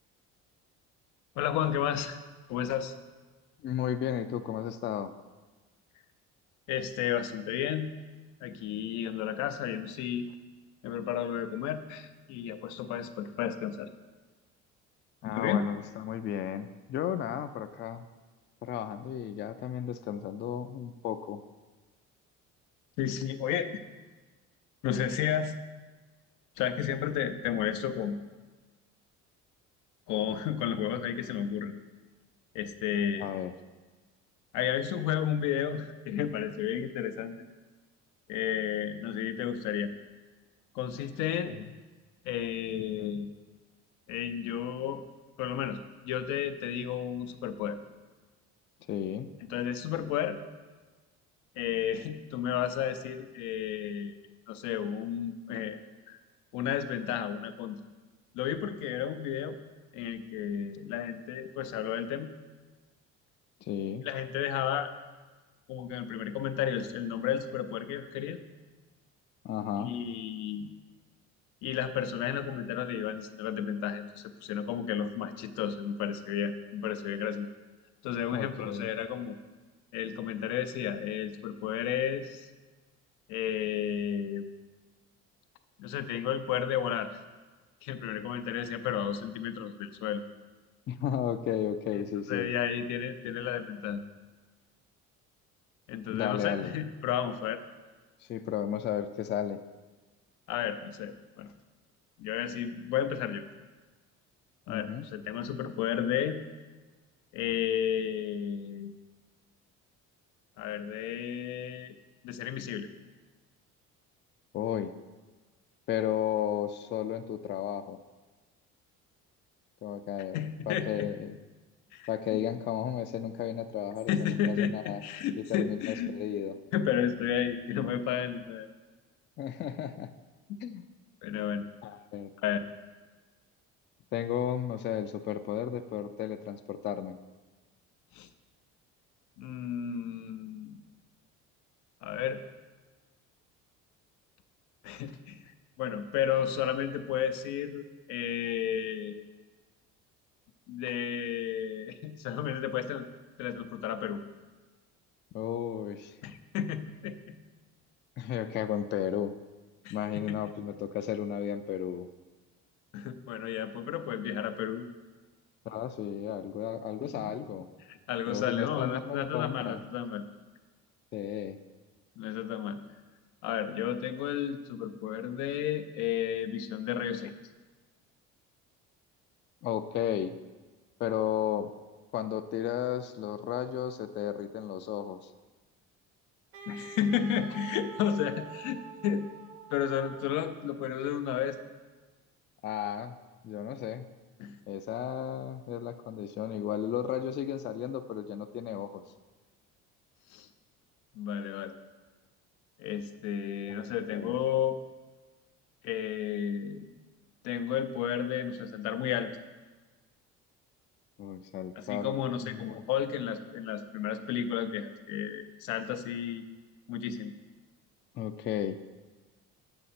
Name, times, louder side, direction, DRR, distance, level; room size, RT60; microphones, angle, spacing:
voice 1, 1.4-2.2 2.5-2.9 6.7-7.9 8.4-10.3 10.8-13.9 15.2-15.6 23.0-23.7 24.8-25.6 26.6-28.2 30.1-31.7 32.5-33.3 34.5-37.4 38.3-39.9 40.7-41.5 42.3-43.3 44.1-45.0 45.4-45.8 46.0-47.8 49.5-50.4 51.6-54.2 54.5-55.8 56.1-56.2 56.5-57.8 58.3-59.6 59.9-62.3 64.0-64.9 65.7-68.4 69.8-70.7 71.6-77.5 78.0-79.4 79.9-82.5 83.3-84.5 85.8-87.1 87.8-90.2 92.3-94.0 95.9-97.6 100.5-101.5 102.2-103.4 104.7-106.4 107.3-108.9 110.6-112.0 112.2-112.9 120.3-121.1 121.9-122.1 124.1-126.1 126.7-128.7 131.2-131.7 132.4-132.6 138.1-138.3 139.4-140.8 142.0-142.4 144.8-145.4 145.8-149.3 150.7-153.1 153.4-154.2 156.2-157.4 159.8-160.0 160.3-160.4 162.9-164.9 167.0-167.3 167.9-170.2 172.2-172.8 173.4-177.3 186.7-189.3 189.7-191.6 194.4-194.6 200.3-200.5 201.1-201.8 202.8-204.8 205.8-206.9 207.4-209.3 211.8-216.4 216.9-217.3, left 9 dB, 85° left, 9 dB, 0.6 m, -32 dB
voice 2, 3.6-5.1 15.2-18.1 18.6-21.4 33.2-33.5 41.6-41.7 42.9-43.2 48.9-49.3 63.6-64.1 69.4-69.9 78.3-78.9 90.9-92.5 96.1-96.7 98.2-99.6 104.7-105.1 114.5-114.9 115.9-118.0 119.8-120.4 120.7-121.4 122.1-125.0 125.4-126.6 129.4-130.1 130.6-130.8 131.8-132.3 134.1-137.2 155.3-156.2 158.2-159.4 159.9-162.1 165.7-167.7 168.3-169.8 171.1-171.6 179.6-180.4 181.0-181.7 182.1-185.3 192.6-193.1 193.4-194.1 194.7-199.0 203.7-204.4 211.2-212.1 212.4-212.8 218.1-218.8, left 10 dB, 40° left, 9 dB, 0.4 m, -34 dB
Wind instrument woodwind instrument, 186.5-190.6, right 5 dB, 50° right, 0.8 m, -46 dB
7.8 x 5.6 x 4.2 m, 1.3 s
cardioid pair, 120°, 29 cm